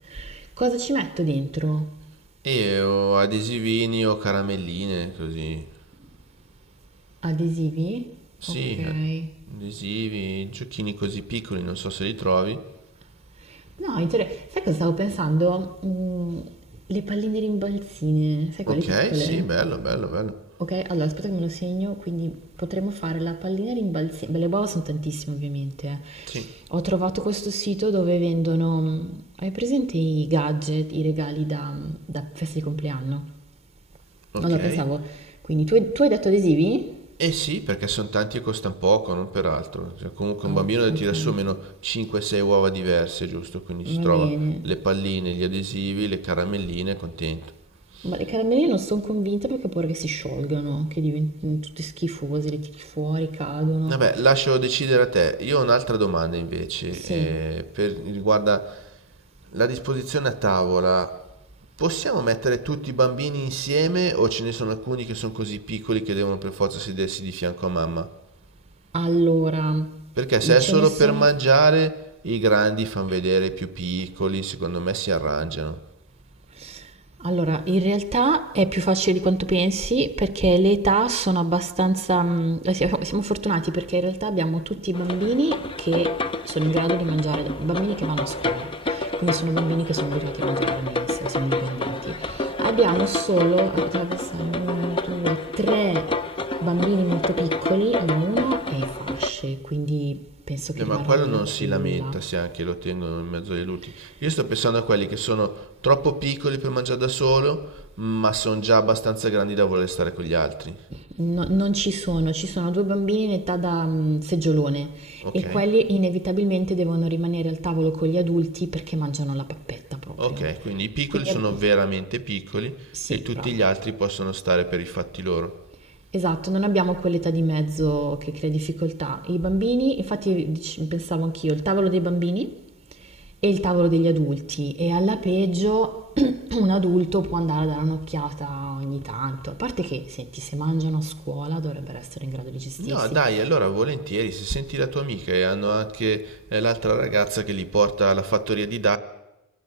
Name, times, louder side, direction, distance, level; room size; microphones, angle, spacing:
voice 1, 0.1-1.9 7.2-8.1 8.5-9.3 13.8-16.5 16.9-19.4 20.6-33.2 34.4-37.0 40.4-41.4 43.8-44.7 48.0-54.3 56.9-57.4 68.9-70.0 70.4-71.4 73.1-73.2 76.6-76.9 77.2-96.1 96.6-102.2 103.8-104.0 110.9-119.8 120.1-120.5 121.1-121.6 122.9-123.6 126.1-132.6 133.4-143.5, right 2 dB, 25° right, 0.9 m, -24 dB
voice 2, 2.4-5.7 8.4-9.0 9.5-12.6 18.7-20.4 26.3-26.5 34.3-34.9 37.2-44.3 44.6-47.5 47.9-48.2 53.9-58.8 59.5-61.2 61.8-68.1 70.2-75.8 100.7-110.8 115.2-115.6 120.2-122.8 123.1-125.5 142.8-149.0, right 4 dB, 60° right, 1.0 m, -23 dB
sound 1, 84.9-99.3, left 2 dB, 25° left, 0.8 m, -28 dB
26.0 x 18.5 x 8.0 m
head